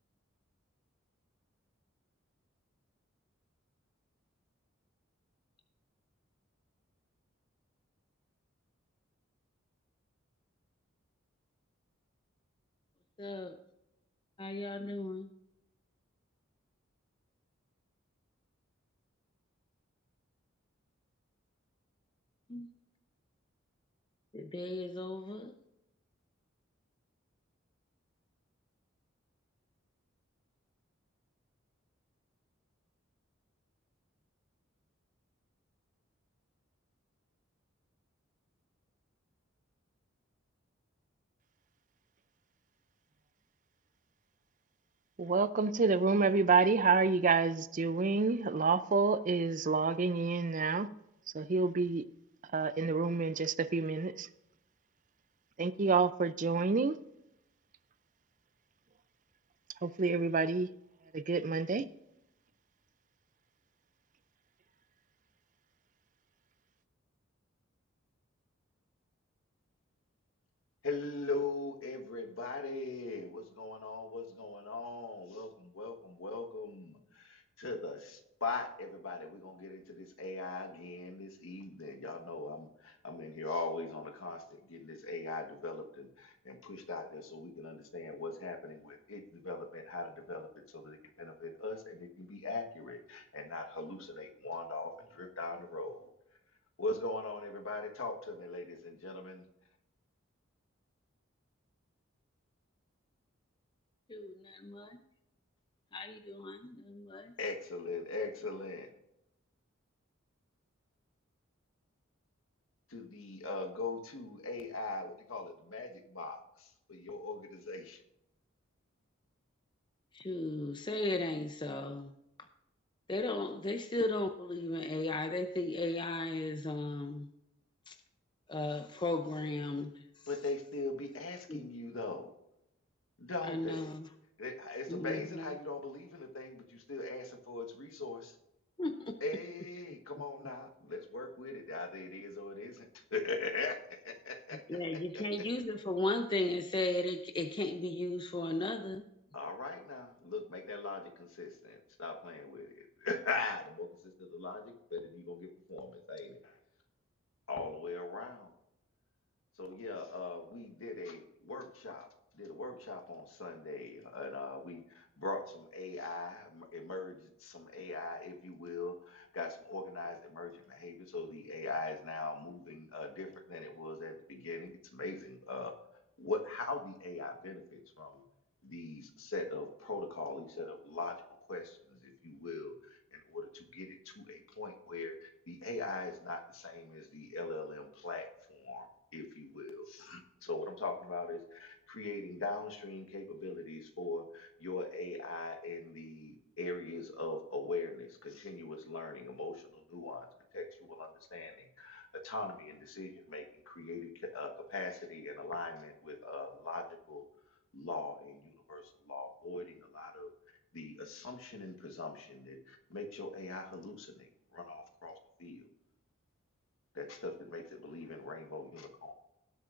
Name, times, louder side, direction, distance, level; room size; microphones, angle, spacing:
voice 1, 13.2-13.6 14.4-15.3 22.5-22.7 24.3-25.6 104.1-105.0 105.9-107.3 120.1-122.2 123.1-127.3 127.9-128.0 128.5-130.0 131.5-131.7 133.4-134.1 134.9-135.5 138.8-139.2 144.7-149.0, left 2 dB, 20° left, 0.6 m, -36 dB
voice 2, 45.2-50.9 51.3-52.0 52.5-54.3 55.6-57.0 59.8-60.7 61.1-61.8, right 4 dB, 40° right, 0.5 m, -28 dB
voice 3, 70.8-84.4 84.7-96.1 96.8-99.4 107.4-108.9 112.9-118.0 130.3-132.3 133.2-133.9 134.4-138.4 139.2-145.2 149.3-156.6 157.5-158.5 159.6-162.1 162.3-175.7 176.2-178.2 178.6-181.2 181.5-188.9 189.1-200.3 200.5-207.2 207.7-210.3 210.7-215.7 216.9-219.1, left 3 dB, 80° left, 1.4 m, -41 dB
18.5 x 8.2 x 2.5 m
head